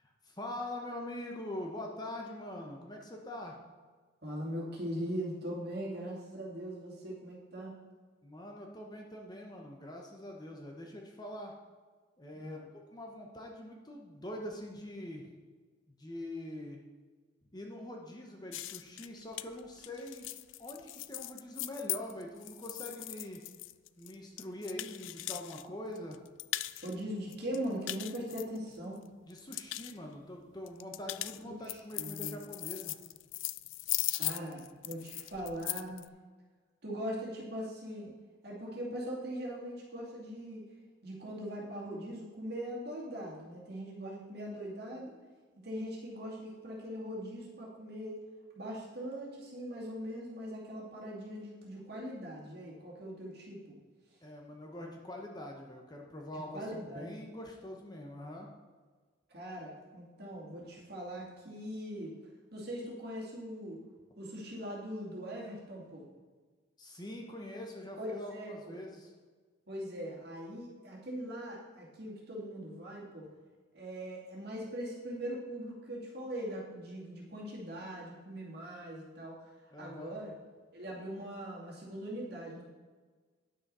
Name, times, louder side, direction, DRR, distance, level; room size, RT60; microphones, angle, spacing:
voice 1, 0.0-3.6 8.2-11.6 12.2-15.3 15.9-16.8 17.5-20.3 20.6-23.5 24.0-26.2 29.3-33.0 54.2-58.5 66.8-69.1 79.7-80.2, left 1 dB, 20° left, 1 dB, 0.9 m, -44 dB
voice 2, 4.2-7.7 12.3-12.6 26.8-29.0 31.7-32.4 34.1-36.0 36.8-38.1 38.4-40.7 41.0-45.1 45.6-48.2 48.6-53.7 56.5-57.2 59.3-62.1 62.5-63.8 64.2-66.1 68.0-68.8 69.7-73.3 73.7-79.3 79.8-80.3 80.7-82.6, equal, 50° right, -4 dB, 2.3 m, -41 dB
sound 1, 18.5-25.6 25.9-26.9 27.3-29.0 29.3-29.9 30.7-36.0, left 17 dB, 70° left, 0.3 m, -39 dB
9.9 x 6.4 x 5.4 m, 1.4 s
head